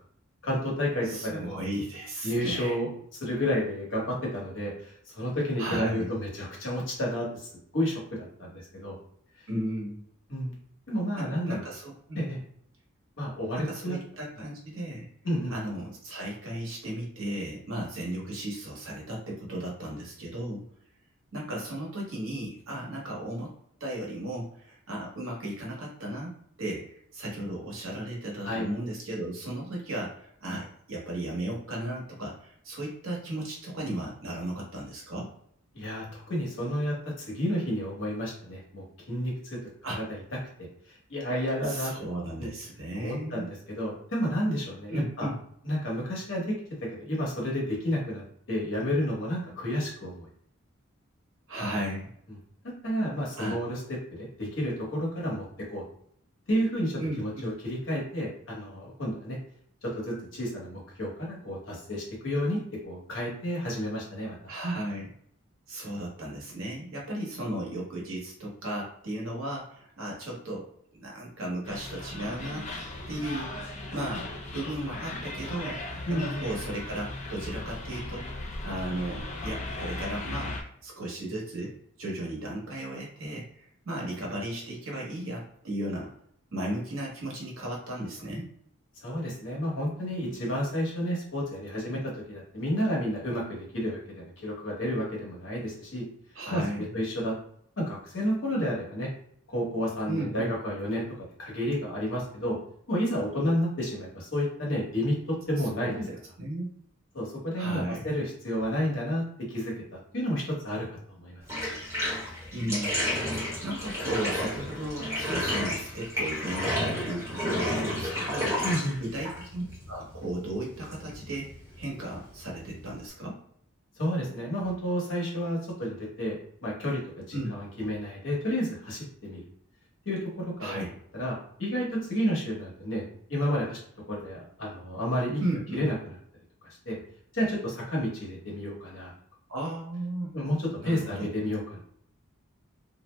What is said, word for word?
関東大会とかでもすごいです優勝ね。するぐらいで頑張ってたので、その時に比べるとはい。めちゃくちゃ落ちたなってすっごいショックだったんですけど。うん。うん。でも、まあ、え、なんだろう。なんかそうん。ええええ。まあ、追わなんかれなくなっそういったた感じで、うんうん。あの、再開してみて、まあ、全力疾走されたってことだったんですけど、なんかその時に、あ、なんか思ったよりも、あ、うまくいかなかったなって先ほどおっしゃられてたとはい。思うんですけど、その時は、あ、やっぱりやめようかなとか、そういった気持ちとかにはならなかったんですか？いや、特にそのやった次の日に思いましたね。もう筋肉痛とかあ、体痛くて、いや、嫌だなと、うん、そうなんです思ったんね。ですけど、でもなんでしょうね、やっぱ、うんうん。なんか昔はできてたけど、今それでできなくなってやめるのもなんか悔しく思いはい。うん。だったら、ま、スモーあ、ルステップでできるところから持ってこうっていう風にちょっと気持ちをうんうん。切り替えて、あの、今度はね、ちょっとずつ小さな目標からこう達成していくようにってこう変えて始めましたね、また。はい。そうだったんですね。やっぱりその翌日とかっていうのは、あ、ちょっとなんか昔と違うなっていう、まあ、部分もあったけど、うんうん。なんかこう、それからどちらかっていうと、あの、いや、これからまあ、少しずつ徐々に段階を得て、まあ、リカバリーしていけばいいやっていうような前向きな気持ちに変わったんですね。そうですね。ま、あ本当に一番最初ね、スポーツやり始めた時だって、みんながみんなうまくできるわけでは記録が出るわけでもないですし、まあ、それとはい。一緒だまあ、学生の頃であればね、高校は3年、大うんうん。学はよねんとかで限りがありますけど、もういざ大人になってしまえば、そういったね、リミットってもうないそうですから。ですね。そう、そこでもうはい。焦る必要はないんだなって気づけたっていうのも一つあるかと思います。うん。なんかこう、先ほど小さなステップを踏んだっていうところなんですけど、具体的にはこう、どういった形で変化されていったんですか？そうですね。ま、あ本当最初は外に出て、まあ、距離とか時間うん。は決めないで、とりあえず走ってみるっていうところからやっはい。たら、意外と次の週になるとね、今まで走ったところで、あの、あまり息が切れうんうん。なくなったりとかして、じゃあちょっと坂道入れてみようかなとか、ああ、もうちょっとペース上げなるほど。てみようかな。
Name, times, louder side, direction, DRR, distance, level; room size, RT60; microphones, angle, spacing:
voice 1, 0.4-1.6 2.2-8.9 10.3-10.6 10.9-11.6 12.1-12.4 13.2-14.0 15.2-15.5 28.4-28.7 35.7-39.6 39.9-40.2 40.6-41.9 42.4-42.5 43.0-45.3 45.6-46.5 46.9-48.2 48.5-50.3 52.8-53.8 54.2-55.8 56.5-59.4 59.8-64.4 76.1-76.5 89.0-96.0 96.5-97.4 97.8-99.1 99.5-101.0 101.4-102.6 102.9-106.0 107.1-111.4 118.6-119.0 124.0-129.4 130.0-130.8 131.1-133.8 134.1-135.4 135.7-135.9 136.9-137.0 137.3-139.1 140.3-141.8, equal, 60° left, -3 dB, 1.0 m, -31 dB
voice 2, 1.1-2.8 5.6-6.1 9.5-10.0 11.2-12.2 13.5-15.1 15.5-20.6 21.3-23.5 23.8-26.3 26.6-35.3 39.8-40.0 41.6-43.5 44.9-45.4 51.5-52.1 53.4-53.6 57.0-57.5 64.5-65.1 65.7-72.7 73.1-75.8 76.1-78.3 78.6-81.7 82.0-86.1 86.5-88.5 96.3-96.9 100.1-100.5 105.8-106.7 107.6-108.1 112.5-113.0 113.6-118.6 119.0-121.5 121.8-123.4 127.3-127.6 130.6-130.9 135.4-135.9 139.5-140.3 140.8-141.3, right 1 dB, 80° right, -3 dB, 0.9 m, -35 dB
sound 1, 71.6-80.6, left 2 dB, 35° left, 0.4 m, -37 dB
Bathtub (filling or washing), 111.4-123.1, left 1 dB, 15° right, 0.9 m, -32 dB
2.5 x 2.0 x 3.2 m, 0.65 s
head